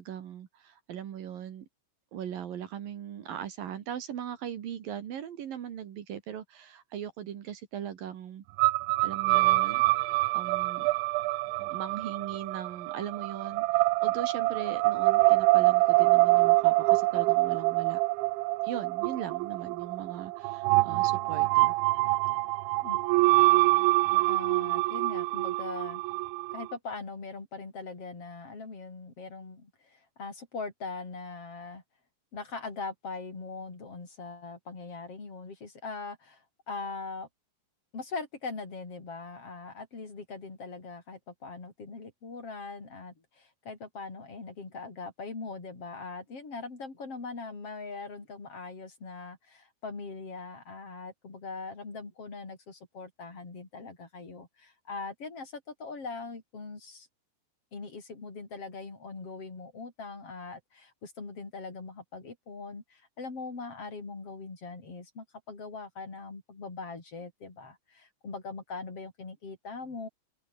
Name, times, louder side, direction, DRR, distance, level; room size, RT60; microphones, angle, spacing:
voice 1, 0.0-1.6 2.1-8.4 9.0-10.9 11.7-18.0 18.6-21.7, right 9 dB, 60° right, 3.1 m, -39 dB
sound 1, 8.6-26.7, right 22 dB, 85° right, 3.0 m, -25 dB
voice 2, 23.8-26.0 26.5-31.8 32.3-37.3 37.9-57.1 57.7-70.1, left 4 dB, 30° left, 6.3 m, -41 dB
open air
omnidirectional pair, 5.3 m